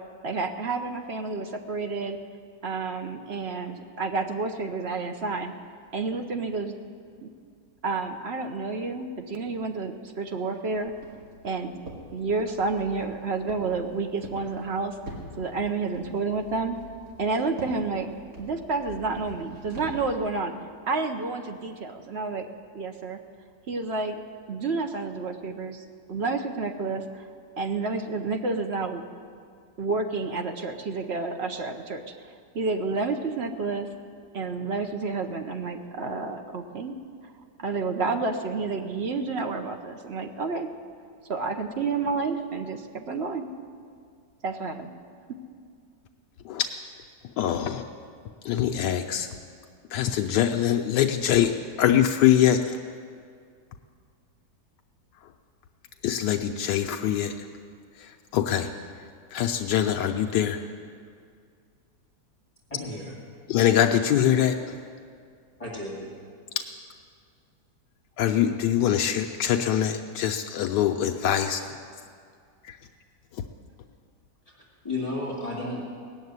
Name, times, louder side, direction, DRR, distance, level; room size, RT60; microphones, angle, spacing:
voice 1, 0.2-2.2 2.6-5.5 5.9-6.8 7.2-7.3 7.8-10.9 11.4-11.8 12.1-15.0 15.4-16.8 17.2-18.1 18.4-20.5 20.9-23.2 23.7-24.2 24.5-27.3 27.6-29.0 29.8-32.2 32.5-33.9 34.3-37.0 37.2-37.3 37.6-40.7 41.3-43.5 44.4-44.9, right 3 dB, 50° right, 5 dB, 0.9 m, -30 dB
Walk footsteps, 10.8-20.1, right 1 dB, 75° right, 2.9 m, -45 dB
voice 2, 47.4-47.9 48.4-49.3 49.9-52.8 56.0-57.3 58.0-58.7 59.3-60.6 63.5-64.8 66.6-66.7 68.2-71.8 72.6-72.8 73.3-73.4, left 10 dB, 85° left, 4 dB, 1.3 m, -23 dB
voice 3, 62.7-63.1 65.6-66.1 74.5-74.6 74.8-75.8, left 2 dB, 20° left, -5 dB, 2.3 m, -33 dB
18.0 x 7.3 x 9.5 m, 2.2 s
omnidirectional pair, 1.8 m